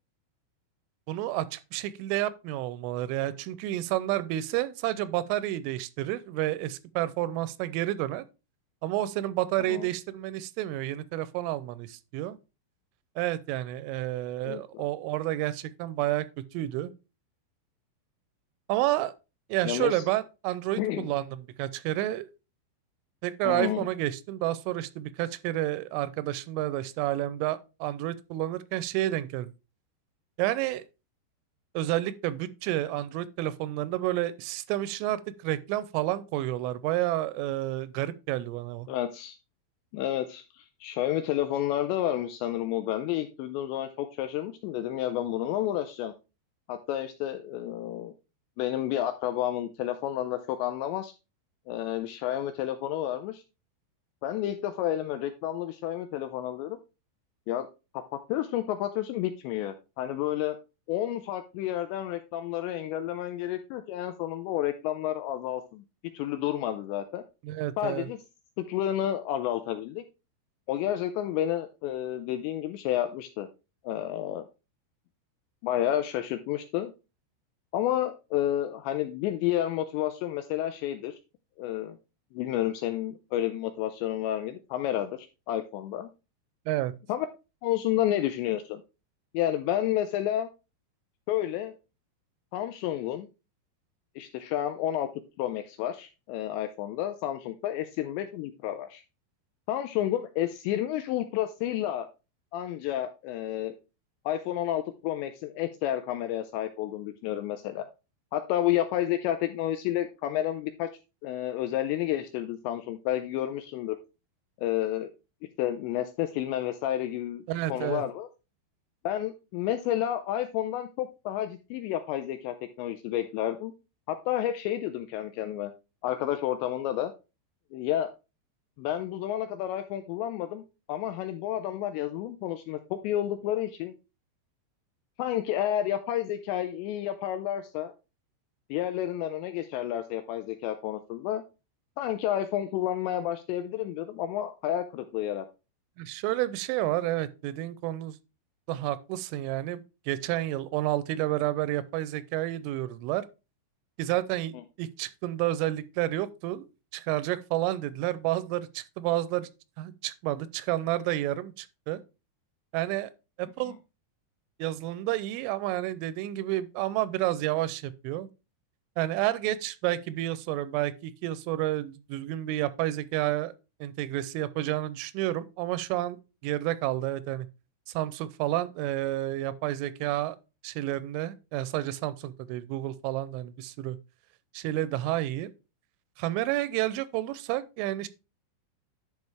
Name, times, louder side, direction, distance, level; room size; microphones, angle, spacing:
voice 1, 1.1-8.3 8.8-12.4 13.2-16.9 18.7-19.1 19.5-21.3 21.6-22.3 23.2-29.5 30.4-30.8 31.8-38.9 67.4-68.1 86.7-86.9 117.5-118.0 146.0-148.2 148.7-153.2 154.0-159.5 159.8-162.0 162.7-163.1 163.4-163.8 164.6-168.3 169.0-173.5 173.8-176.2 176.4-177.5 177.9-180.4 180.6-184.0 184.5-185.5 186.2-188.1, right 15 dB, 85° right, 3.1 m, -30 dB
voice 2, 14.4-14.9 19.6-20.0 20.8-21.1 23.4-23.9 38.9-39.4 39.9-46.1 46.7-48.1 48.6-51.1 51.7-53.4 54.2-56.8 57.5-57.7 57.9-58.0 58.3-60.6 60.9-65.8 66.1-67.2 67.8-68.2 68.6-70.0 70.7-73.5 73.8-74.5 75.6-76.9 77.7-81.2 81.6-82.0 82.3-86.1 87.1-87.3 87.6-88.8 89.3-90.5 91.3-91.8 92.5-93.3 94.2-95.1 95.4-99.0 99.7-102.1 102.5-103.7 104.3-107.9 108.3-110.9 111.2-114.0 114.6-115.1 115.6-117.4 117.7-118.3 119.0-123.7 124.1-125.7 126.0-127.1 127.7-128.1 128.8-133.9 135.2-137.9 138.7-141.4 142.0-145.5 154.5-154.6, left 12 dB, 90° left, 2.5 m, -30 dB
10.5 x 5.1 x 3.4 m
omnidirectional pair, 5.6 m